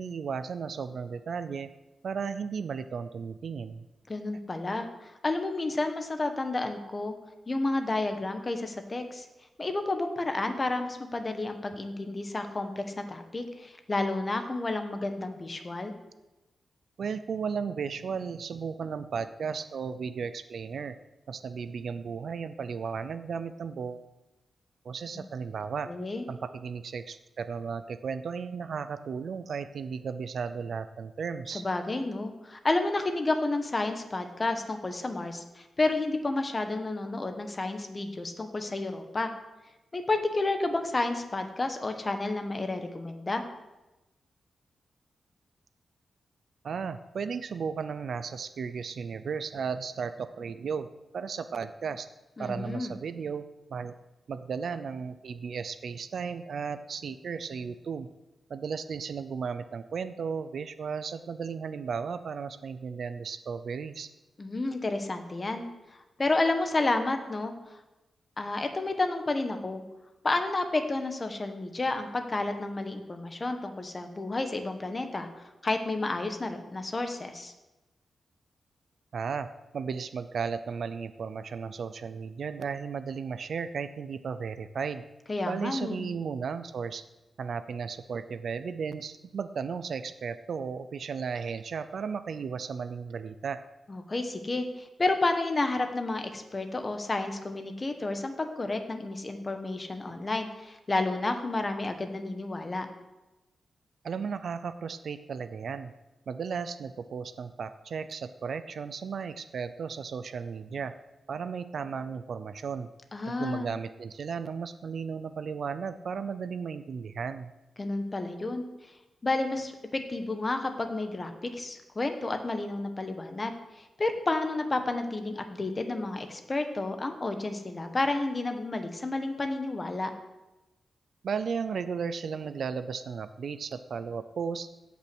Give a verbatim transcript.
Iiwasan ng sobrang detalye para hindi malito ang tumitingin. Ganun pala. Alam mo minsan mas natatandaan ko yung mga diagram kaysa sa text. May iba pa bang paraan para mas mapadali ang pag-intindi sa complex na topic, lalo na kung walang magandang visual? Well, kung walang visual, subukan ng podcast o video explainer. Mas nabibigyan buhay ang paliwanag gamit ng boses at halimbawa. Ang Eh, pakikinig sa eksperto na nagkikwento ay nakakatulong kahit hindi kabisado lahat ng terms. Sabagay, no? Alam mo, nakinig ako ng science podcast tungkol sa Mars, pero hindi pa masyadong nanonood ng science videos tungkol sa Europa. May particular ka bang science podcast o channel na maire-recommenda? Ah, pwedeng subukan ng NASA's Curious Universe at Star Talk Radio para sa podcast. Para naman sa Mhm. video, mahal magdala ng P B S FaceTime at Seeker sa YouTube. Madalas din silang gumamit ng kwento, visuals at madaling halimbawa para mas maintindihan ang discoveries. Mhm, interesante yan. Pero alam mo, salamat, no? Ah, eto may tanong pa din ako. Paano naapektuhan ng social media ang pagkalat ng maling impormasyon tungkol sa buhay sa ibang planeta kahit may maayos na, na sources? Ah, mabilis magkalat ng maling impormasyon ng social media dahil madaling ma-share kahit hindi pa verified. Kaya Bali, nga, no? suriin muna ang source, hanapin ng supportive evidence at magtanong sa eksperto o opisyal na ahensya para makaiwas sa maling balita. Okay, sige. Pero paano hinaharap ng mga eksperto o science communicators ang pag-correct ng misinformation online, lalo na kung marami agad naniniwala? Alam mo, nakaka-frustrate talaga yan. Madalas, nagpo-post ng fact checks at corrections sa mga eksperto sa social media para may tamang impormasyon. At Ah, gumagamit din sila ng mas malinaw na paliwanag para madaling maintindihan. ganun pala yun. Bale, mas epektibo nga kapag may graphics, kwento at malinaw na paliwanag. Pero paano napapanatiling updated ng mga eksperto ang audience nila para hindi na bumalik sa maling paniniwala? Bali, ang regular silang naglalabas ng updates at follow-up posts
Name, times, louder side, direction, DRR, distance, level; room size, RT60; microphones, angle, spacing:
voice 1, 0.0-1.7 2.0-3.9 17.0-21.0 21.3-24.1 24.8-25.9 26.3-31.6 46.6-50.9 51.1-52.1 52.4-53.4 53.7-53.9 54.3-58.1 58.5-64.1 79.1-79.5 79.7-85.0 85.5-87.0 87.4-93.6 104.0-105.9 106.3-110.9 111.3-112.9 113.3-117.5 131.2-134.7, right 6 dB, 60° right, 12 dB, 0.5 m, -35 dB
voice 2, 4.1-7.1 7.5-9.3 9.6-15.9 25.1-25.3 25.9-26.2 31.5-39.3 39.9-43.4 52.4-52.9 64.4-65.6 66.2-67.8 68.4-69.8 70.2-75.3 75.6-77.5 85.3-86.1 93.9-102.9 113.1-113.7 117.8-118.6 119.2-130.1, left 2 dB, 25° left, 6 dB, 1.1 m, -31 dB
16.0 x 5.9 x 6.1 m, 1.0 s
wide cardioid pair, 150°, 0 cm